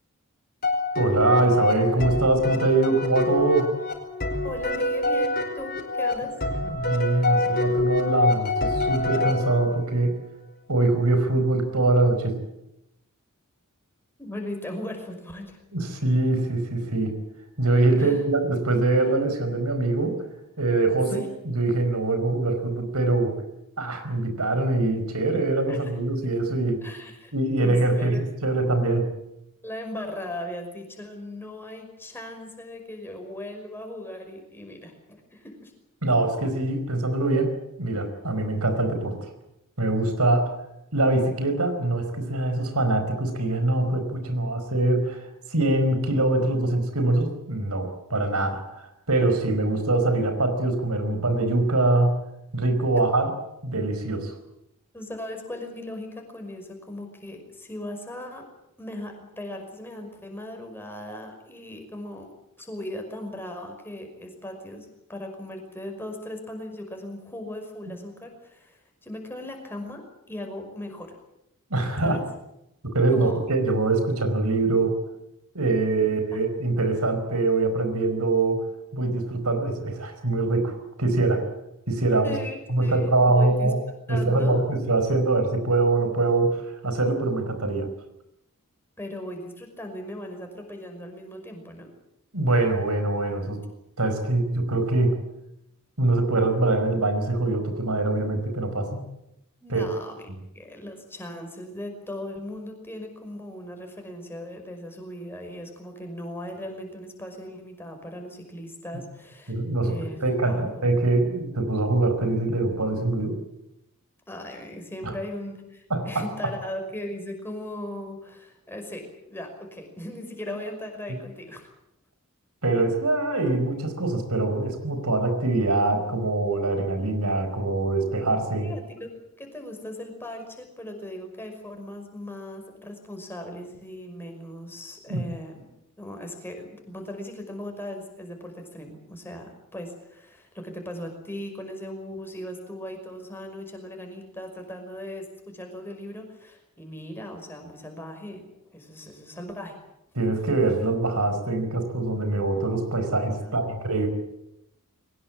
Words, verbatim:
Hola Isabel, ¿cómo estás? ¿Cómo te ha ido? ¿Cómo va todo? Hola, Ligue, bien. ¿Tú qué andas? Bien, hace rato no hablamos, estoy súper cansado porque hoy jugué fútbol toda la noche. Volviste a jugar fútbol. Sí, sí, sí, sí. Yo dije, te- la- después de ver la lesión de mi amigo, eh, de José, Sí. yo dije, no vuelvo a jugar fútbol, pero ah, me invitaron y chévere, eran los amigos y eso, y, y, y el Justo ejercicio es eres chévere también. la embarrada. Habías dicho, no hay chance de que yo vuelva a jugar y, y mira. No, es que sí, pensándolo bien, mira, a mí me encanta el deporte. Me gusta la bicicleta, no es que sea de esos fanáticos que digan, no, pues pucha, me voy a hacer cien kilómetros, doscientos kilómetros. No, para nada. Pero sí me gusta salir a patios, comerme un pan de yuca, rico, bajar, delicioso. ¿Tú sabes cuál es mi lógica con eso? Como que si vas a meja- pegarte semejante madrugada y como subida tan brava que es patios para comerte dos, tres pan de yucas, un jugo de full azúcar, yo me quedo en la cama y hago mejor, ¿sabes? ¿Tú crees? No, Como, porque yo voy escuchando un libro eh, interesante, voy aprendiendo, voy disfrutando, es, es- es muy rico. Quisiera, quisiera, vamos a ver sí, cómo está el sí, voy trabajo, este remoto que disfrutando, estoy haciendo, a ver si puedo o no puedo hacerlo, pero me encantaría. pero voy disfrutando y me van atropellando al mismo tiempo, ¿no? Bueno, bueno, bueno, eso, sabes que yo creo que uno se puede resbalar en el baño y se jodió tu madera, obviamente que no pasa, pero No, Miguel, los chances de todo el mundo tiene como una referencia de, de esa subida y es como que no hay realmente un espacio ilimitado para los ciclistas. no Eh, te wow. cantaste que te puso a jugar tenis y le dio un palo y se murió. Ay, siempre hay un tarado que dice como, eh, sí, ya, ok, ni siquiera voy a estar ahí contigo. Pero es que hay muchas cosas, pero es como toda la actividad, como la adrenalina, como Sí, despejarse. a ti lo que te gusta es el parche, pero te digo que hay formas más responsables y menos... eh, como es que montar bicicleta en Bogotá es, es deporte extremo. O sea, pues lo que te pasó a ti con ese bus, ibas tú ahí todo sano, echándole ganitas, tratando de escuchar todo el libro. Y mira, o sea, muy salvaje. Eso es, eso es salvaje. Tienes que ver las bajadas técnicas por donde me boto, los paisajes están increíbles.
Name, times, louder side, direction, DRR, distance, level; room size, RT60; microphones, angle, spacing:
sound 1, 0.6-9.9, left 2 dB, 45° left, 4.8 m, -26 dB
voice 1, 1.0-3.7 6.6-10.2 10.7-12.4 15.7-17.2 17.6-20.2 20.6-23.4 23.8-26.8 27.3-29.1 36.0-39.3 39.8-40.5 40.9-52.2 52.5-53.3 53.6-54.3 71.7-72.2 72.9-75.0 75.5-78.6 78.9-81.5 81.9-82.4 82.7-83.8 84.1-87.9 92.3-93.6 94.0-95.2 96.0-99.0 99.7-99.9 109.5-110.0 110.2-113.4 115.0-115.1 115.9-116.2 122.6-128.7 135.1-135.2 150.1-154.1, right 2 dB, 85° right, 7 dB, 4.9 m, -23 dB
voice 2, 4.4-6.4 14.2-15.6 18.0-18.2 21.1-21.2 25.7-25.9 26.8-28.2 29.6-35.7 54.9-58.5 58.8-62.3 62.6-71.2 72.0-72.2 73.1-73.4 76.0-76.1 82.2-83.7 84.1-84.6 89.0-91.9 99.6-100.3 100.5-110.8 114.3-121.7 128.6-135.6 136.0-148.4 148.7-149.8 153.4-153.7 154.0-154.1, left 1 dB, 10° left, 3 dB, 5.6 m, -38 dB
22.5 x 20.0 x 8.8 m, 0.84 s
head